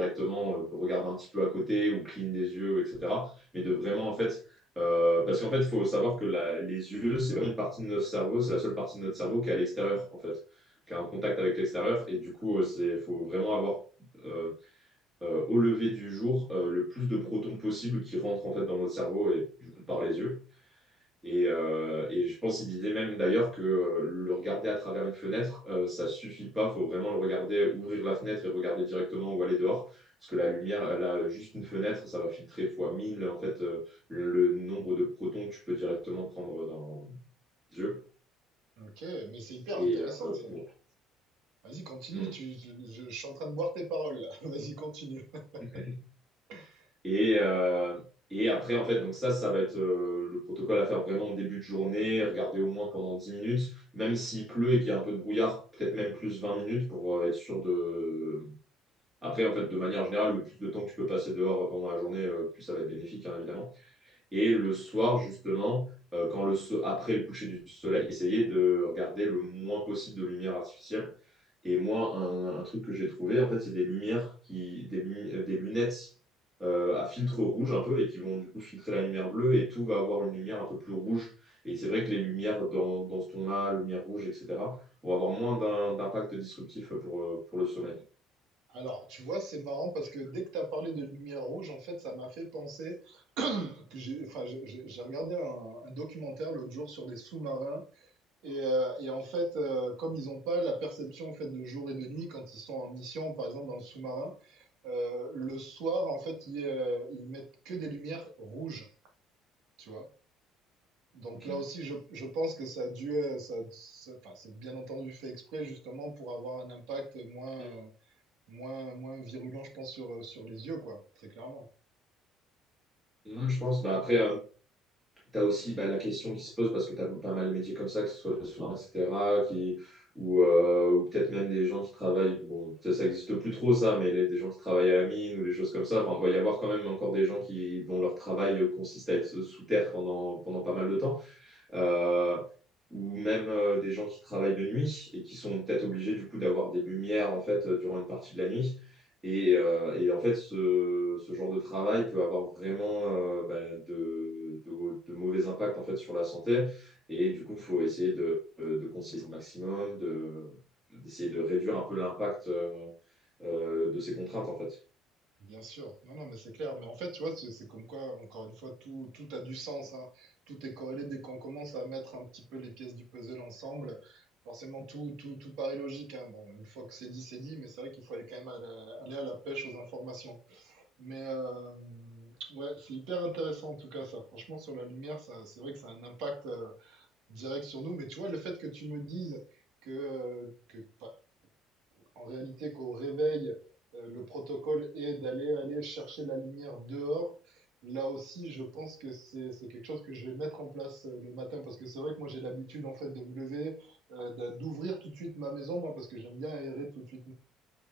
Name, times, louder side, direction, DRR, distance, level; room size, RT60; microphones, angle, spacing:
voice 1, 0.0-4.4 4.8-10.4 10.9-13.8 14.2-14.5 15.2-20.4 21.2-37.2 37.7-38.0 39.8-40.6 42.1-42.3 45.7-46.0 47.0-48.0 48.3-58.5 59.2-71.1 71.6-76.1 76.6-81.3 81.6-84.8 85.0-88.0 111.4-111.6 117.6-117.7 123.2-124.4 125.3-142.5 142.9-160.5 160.9-162.9 163.4-164.7, equal, 15° right, -6 dB, 2.2 m, -31 dB
voice 2, 38.8-40.6 41.6-45.6 46.5-46.9 88.7-98.1 98.4-108.9 109.8-110.1 111.1-117.9 118.5-121.7 165.4-189.4 189.8-191.1 192.2-193.6 193.9-207.3, right 2 dB, 80° right, 2 dB, 2.1 m, -38 dB
7.9 x 4.9 x 2.7 m, 0.37 s
cardioid pair, 155°, 0 cm